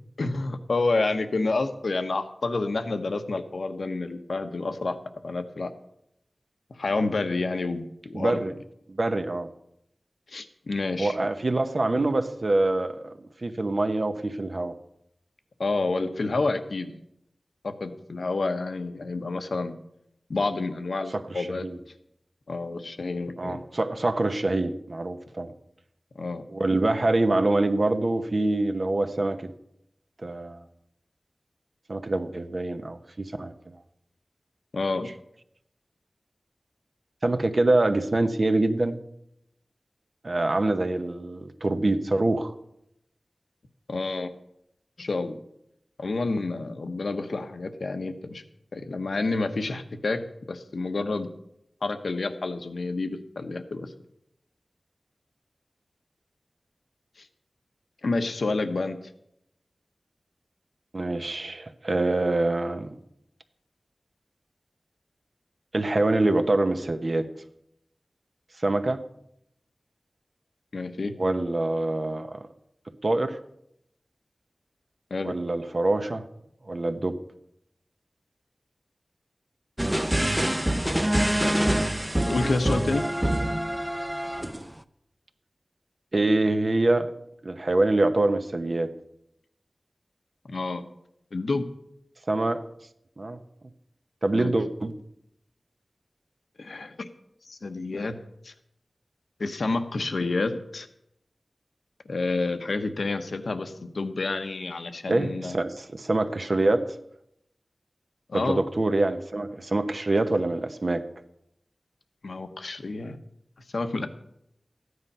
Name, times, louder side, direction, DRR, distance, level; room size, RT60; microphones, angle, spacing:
voice 1, 0.2-5.0 5.2-5.7 6.8-8.4 10.3-11.2 15.6-16.9 17.6-19.7 20.3-21.6 22.5-23.6 26.2-26.4 34.7-35.1 43.9-44.3 45.0-45.4 46.0-48.4 48.7-50.2 50.5-51.3 51.8-53.9 58.0-59.0 70.7-71.1 75.1-75.4 79.9-80.1 80.4-80.6 81.4-81.5 82.3-83.0 90.5-90.8 91.3-91.7 94.3-94.5 96.6-97.1 97.5-98.2 98.4-98.5 99.4-100.9 102.0-105.5 108.3-108.6 112.2-113.2 113.7-114.1, left 3 dB, 90° left, 8 dB, 1.0 m, -29 dB
voice 2, 8.1-8.5 8.9-9.5 11.0-14.7 21.1-21.8 23.4-25.5 26.5-29.5 30.2-30.6 31.9-33.7 37.2-39.0 40.2-42.5 60.9-62.9 65.7-67.3 68.6-69.0 71.2-72.5 73.0-73.4 75.2-76.2 76.7-77.2 86.1-87.1 87.4-88.9 92.3-92.7 93.2-93.4 94.2-94.9 105.1-106.9 108.3-111.0, right 2 dB, 55° right, 8 dB, 1.0 m, -25 dB
sound 1, 79.8-84.7, right 1 dB, 10° right, 0.5 m, -25 dB
14.0 x 9.6 x 5.5 m, 0.77 s
wide cardioid pair, 75°, 0 cm